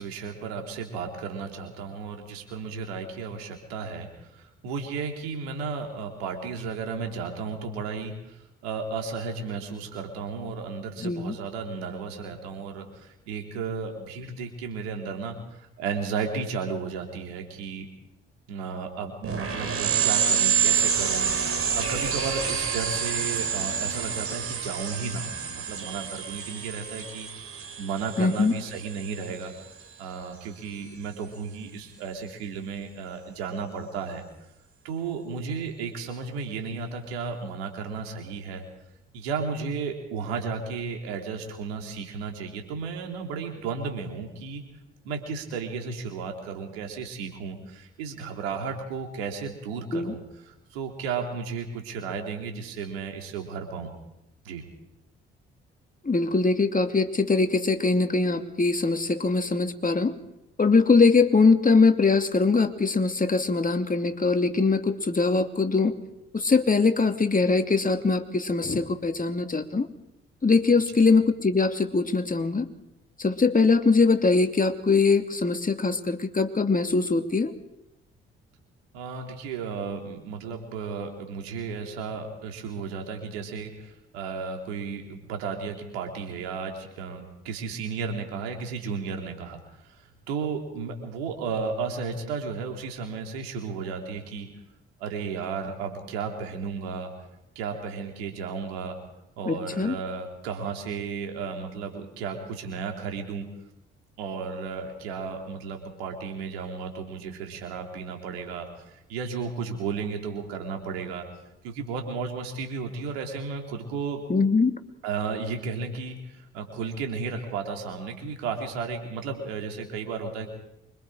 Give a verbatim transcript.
विषय पर आपसे बात करना चाहता हूँ और जिस पर मुझे राय की आवश्यकता है, वो ये है कि मैं ना अ, पार्टीज़ वग़ैरह में जाता हूँ तो बड़ा ही अ, असहज महसूस करता हूँ और अंदर से बहुत जी, ज़्यादा नर्वस रहता हूँ और एक अ, भीड़ देख के मेरे अंदर ना एंग्ज़ायटी चालू हो जाती है कि अ, अब मतलब क्या करूँ, कैसे करूँ? अ, कभी-कभार इस डर से अ, ऐसा लग जाता है कि जाऊँ ही ना, मतलब मना कर दूँ, लेकिन ये रहता है कि मना हुँ, करना हुँ। भी सही नहीं रहेगा। अ, क्योंकि मैं तो हूँ ही इस ऐसे फ़ील्ड में अ, जाना पड़ता है। तो मुझे एक समझ में ये नहीं आता क्या मना करना सही है या मुझे वहाँ जाके एडजस्ट होना सीखना चाहिए। तो मैं ना बड़ी द्वंद में हूँ कि मैं किस तरीके से शुरुआत करूँ, कैसे सीखूँ, इस घबराहट को कैसे दूर जी। करूँ? तो क्या आप मुझे कुछ राय देंगे जिससे मैं इससे उभर पाऊँ? जी। बिल्कुल देखिए, काफ़ी अच्छे तरीके से कहीं न कहीं आपकी समस्या को मैं समझ पा रहा हूँ और बिल्कुल देखिए पूर्णतः मैं प्रयास करूँगा आपकी समस्या का समाधान करने का। और लेकिन मैं कुछ सुझाव आपको दूँ, उससे पहले काफ़ी गहराई के साथ मैं आपकी समस्या को पहचानना चाहता हूँ। तो देखिए उसके लिए मैं कुछ चीज़ें आपसे पूछना चाहूँगा। सबसे पहले आप मुझे बताइए कि आपको ये समस्या ख़ास करके कब-कब महसूस होती है? अ, देखिए अ, मतलब अ, मुझे ऐसा शुरू हो जाता है कि जैसे अ, कोई बता दिया कि पार्टी है या आज अ, किसी सीनियर ने कहा या किसी जूनियर ने कहा तो म वो अ, असहजता जो है उसी समय से शुरू हो जाती है कि अरे यार! अब क्या पहनूँगा? क्या पहन के जाऊँगा? और अच्छा। अ, कहाँ से अ, मतलब क्या कुछ नया खरीदूँ? और अ, क्या मतलब पार्टी में जाऊँगा तो मुझे फिर शराब पीना पड़ेगा या जो कुछ बोलेंगे तो वो करना पड़ेगा क्योंकि बहुत मौज-मस्ती भी होती है और ऐसे में मैं खुद को हुँ, हुँ। अ, ये कह लें कि अ, खुल के नहीं रख पाता सामने क्योंकि काफ़ी सारे मतलब अ, जैसे कई बार होता है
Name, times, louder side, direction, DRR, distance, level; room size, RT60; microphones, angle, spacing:
voice 1, 0.0-17.9 18.5-27.3 27.8-29.5 30.0-34.2 34.8-38.7 39.1-44.6 45.1-53.9 54.5-54.6 71.0-71.1 78.9-89.6 89.8-90.0 90.3-94.5 95.0-97.1 97.6-99.0 99.4-103.5 104.2-108.7 109.1-111.3 111.6-114.2 115.0-120.5, right 5 dB, 80° right, 3 dB, 3.6 m, -34 dB
voice 2, 11.0-11.3 28.2-28.5 49.9-50.1 56.0-60.1 60.6-66.0 66.3-69.9 70.4-72.7 73.2-77.5 99.5-99.9 114.3-114.8, left 4 dB, 25° left, 7 dB, 2.5 m, -22 dB
sound 1, 19.2-29.4, right 7 dB, 45° right, 3.7 m, -28 dB
25.5 x 24.0 x 5.0 m, 0.89 s
hypercardioid pair, 45°, 31 cm